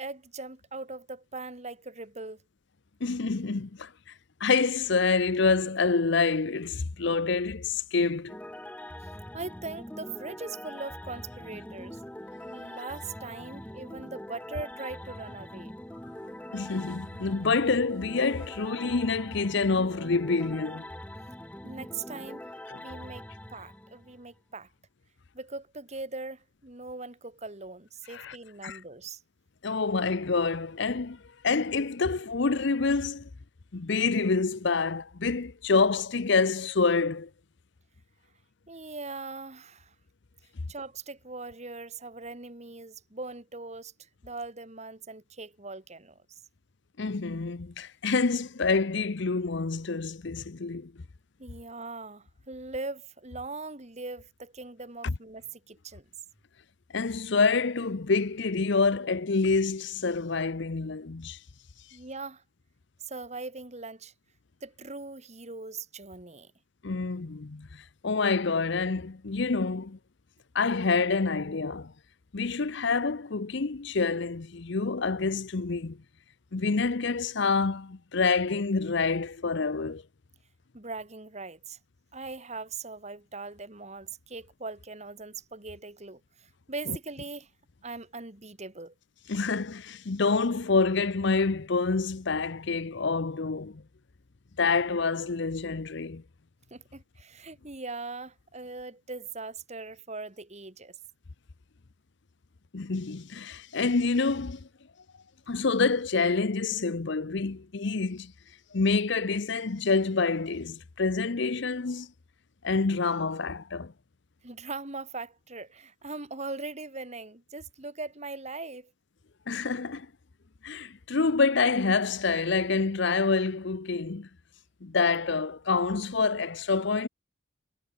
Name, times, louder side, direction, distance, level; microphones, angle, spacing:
voice 1, 0.0-2.4 9.0-12.0 12.5-15.7 21.6-24.7 25.3-29.2 38.7-40.0 40.7-46.4 51.4-56.1 61.9-62.4 63.0-64.1 64.6-66.5 80.7-81.8 82.1-87.5 87.8-88.9 96.7-101.0 114.4-118.9, right 3 dB, 35° right, 2.0 m, -40 dB
voice 2, 3.0-3.9 4.4-8.4 16.5-20.9 22.7-22.8 28.1-28.4 28.6-28.8 29.6-33.3 33.7-37.3 47.0-50.9 55.0-55.1 56.9-61.4 66.8-70.0 70.5-71.9 72.3-76.0 76.5-80.0 86.9-87.0 89.3-93.8 94.6-96.2 102.7-104.7 105.5-108.3 108.7-112.1 112.6-113.9 119.5-120.1 120.6-124.3 124.8-127.1, left 4 dB, 55° left, 0.7 m, -27 dB
sound 1, 8.3-24.4, left 1 dB, 5° left, 1.0 m, -43 dB
head